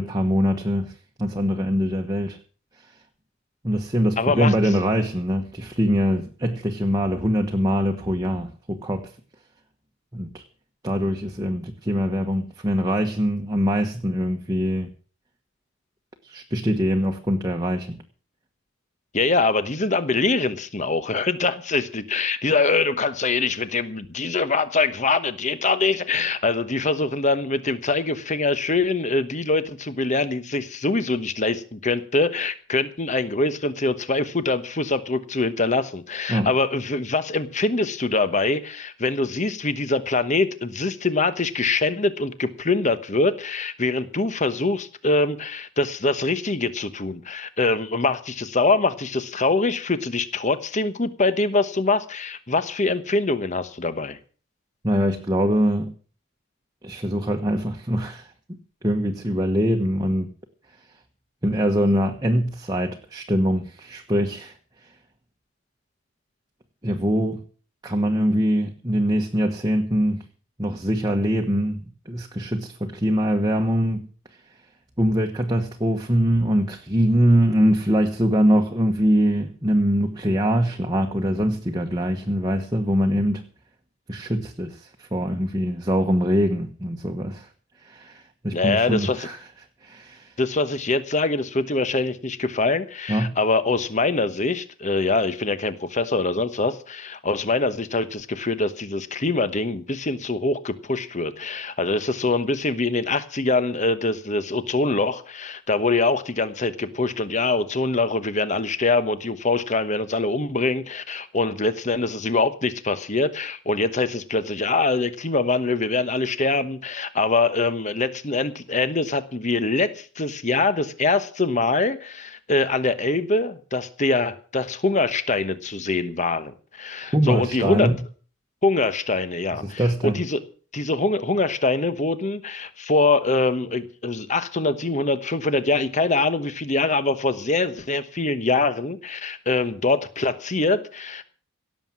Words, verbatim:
paar Monate ans andere Ende der Welt. Und das ist eben das Aber Problem bei den macht's, Reichen, ne? Die fliegen ja etliche Male, hunderte Male pro Jahr, pro Kopf. Und dadurch ist eben die Klimaerwärmung von den Reichen am meisten irgendwie, besteht die eben aufgrund der Reichen. ja, ja, aber die sind am belehrendsten auch. Tatsächlich. Die sagen, äh, du kannst ja hier nicht mit dem Dieselfahrzeug fahren, das geht doch nicht. Also die versuchen dann mit dem Zeigefinger schön äh, die Leute zu belehren, die es sich sowieso nicht leisten könnte, könnten einen größeren C O zwei Fußabdruck zu hinterlassen. Ja. Aber w- was empfindest du dabei, wenn du siehst, wie dieser Planet systematisch geschändet und geplündert wird, während du versuchst, ähm, das, das Richtige zu tun? Ähm, macht dich das sauer? Macht dich das traurig? Fühlst du dich trotzdem gut bei dem, was du machst? Was für Empfindungen hast du dabei? Naja, ich glaube, ich versuche halt einfach nur irgendwie zu überleben und bin eher so in einer Endzeitstimmung. Sprich, ja, wo kann man irgendwie in den nächsten Jahrzehnten noch sicher leben? Ist geschützt vor Klimaerwärmung, Umweltkatastrophen und Kriegen und vielleicht sogar noch irgendwie einem Nuklearschlag oder sonstiger gleichen, weißt du, wo man eben geschützt ist vor irgendwie saurem Regen und sowas. Ich bin Naja, das, schon, was, Das, was ich jetzt sage, das wird dir wahrscheinlich nicht gefallen, ja, aber aus meiner Sicht, äh, ja, ich bin ja kein Professor oder sonst was, aus meiner Sicht habe ich das Gefühl, dass dieses Klimading ein bisschen zu hoch gepusht wird. Also es ist so ein bisschen wie in den achtzigern äh, das, das Ozonloch, da wurde ja auch die ganze Zeit gepusht und ja, Ozonloch und wir werden alle sterben und die U V-Strahlen werden uns alle umbringen und letzten Endes ist überhaupt nichts passiert und jetzt heißt es plötzlich, ah, der Klimawandel, wir werden alle sterben, aber ähm, letzten End- Endes hatten wir letztes Jahr das erste Mal äh, an der Elbe, dass der, dass Hungersteine zu sehen waren. So, und die Hungersteine. hundert Hungersteine, Was ja. ist das Und denn? diese, diese Hunger, Hungersteine wurden vor ähm, achthundert, siebenhundert, fünfhundert Jahren, keine Ahnung wie viele Jahre, aber vor sehr, sehr vielen Jahren ähm, dort platziert,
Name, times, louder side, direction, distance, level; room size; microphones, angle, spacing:
voice 1, 0.0-2.4 2.8-2.9 3.6-9.1 10.1-10.4 10.8-14.9 16.2-18.0 36.3-36.5 54.8-55.9 56.8-58.3 58.8-60.3 61.4-64.6 64.8-64.9 66.8-67.4 67.8-70.2 70.6-74.1 75.0-83.4 84.1-87.5 87.8-89.4 89.8-90.3 93.1-93.3 127.0-127.9 129.5-130.2, equal, 20° right, 1.2 m, -23 dB
voice 2, 4.2-4.7 19.1-54.2 88.5-89.3 90.4-127.9 128.6-130.4 130.7-141.2, left 3 dB, 35° left, 1.0 m, -23 dB
17.0 x 7.5 x 7.5 m
head